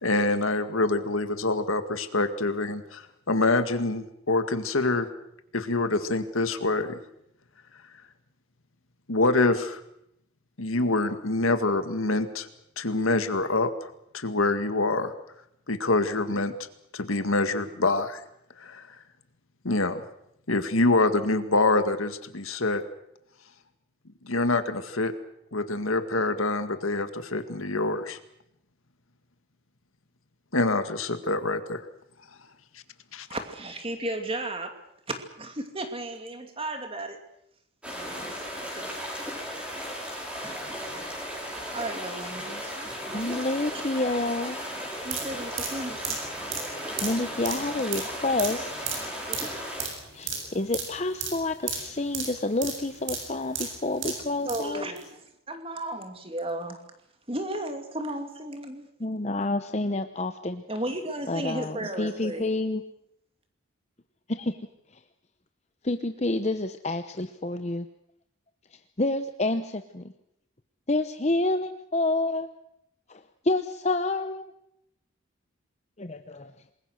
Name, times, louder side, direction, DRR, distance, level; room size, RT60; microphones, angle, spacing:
voice 1, 0.0-5.1 5.5-7.0 9.1-9.8 10.6-12.5 12.8-15.1 15.7-16.5 16.9-18.2 18.6-18.9 19.6-20.0 20.5-22.8 24.2-25.1 25.5-28.2 30.5-31.8 33.1-33.3, left 2 dB, 80° left, 9 dB, 2.0 m, -25 dB
voice 2, 33.3-37.2 37.9-39.1 41.7-42.8 43.1-43.4 45.0-46.2 47.8-47.9 49.3-49.6 54.4-56.8 57.3-58.9 60.7-62.5, right 1 dB, 25° right, 6 dB, 2.6 m, -35 dB
sound 1, 37.8-49.9, equal, 5° right, 5.9 m, -36 dB
voice 3, 43.1-44.6 47.0-48.9 50.1-54.9 59.0-60.6 61.3-62.8 64.3-64.6 65.8-67.9 69.0-70.1 70.9-72.5 73.1-74.5 76.0-76.5, left 2 dB, 30° left, 8 dB, 0.8 m, -28 dB
sound 2, 45.0-54.6 55.0-55.1, right 5 dB, 70° right, 7.5 m, -35 dB
27.5 x 21.0 x 6.4 m, 0.76 s
head